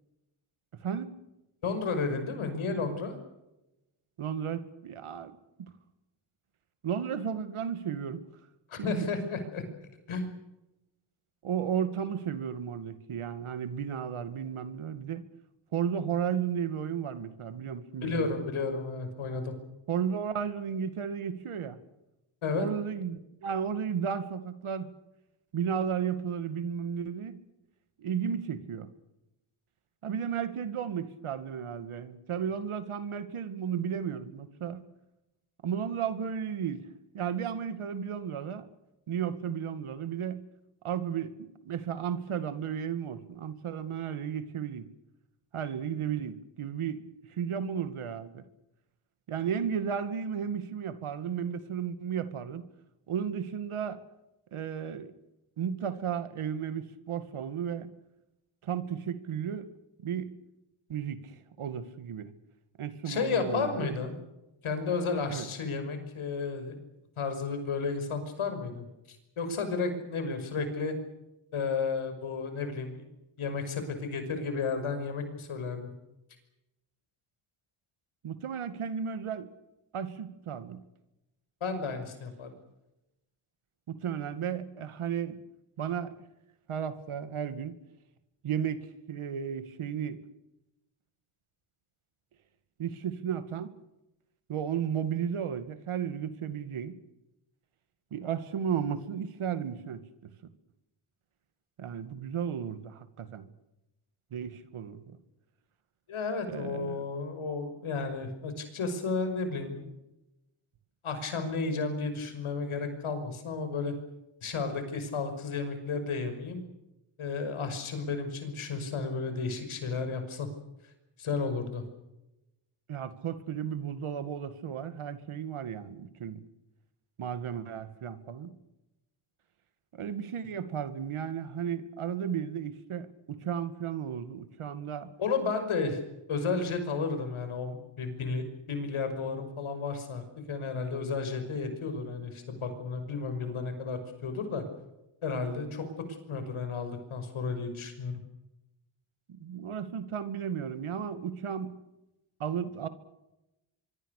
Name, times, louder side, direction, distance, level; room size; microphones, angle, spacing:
voice 1, 0.8-1.1 4.2-5.7 6.8-8.3 8.8-9.1 11.4-15.2 15.7-18.4 19.9-21.8 22.6-24.9 25.5-27.4 28.0-28.9 30.0-34.9 35.6-36.9 37.1-38.7 39.1-40.5 40.8-44.9 45.5-48.4 49.3-52.7 53.1-54.0 54.5-55.1 55.6-57.9 58.6-59.7 60.0-60.3 60.9-62.3 62.8-63.9 65.3-65.5 78.2-79.5 79.9-80.8 83.9-85.4 85.8-86.1 86.7-87.7 88.4-90.2 92.8-93.7 94.5-96.9 98.1-100.0 101.8-103.4 104.3-105.2 106.5-107.0 122.9-126.4 127.2-128.5 129.9-135.1 149.3-151.8 152.4-152.9, right 8 dB, 85° right, 2.3 m, -34 dB
voice 2, 1.6-3.2 8.7-9.6 10.1-10.3 18.0-19.5 22.4-22.7 63.1-64.2 64.6-66.7 67.2-70.9 71.5-73.0 73.4-75.9 81.6-82.5 106.1-109.9 111.0-113.9 114.4-116.6 117.2-120.5 121.2-121.8 135.2-136.0 136.3-144.6 145.2-145.9 146.3-148.2, left 4 dB, 80° left, 5.9 m, -32 dB
24.5 x 24.0 x 6.7 m
cardioid pair, 100°, 49 cm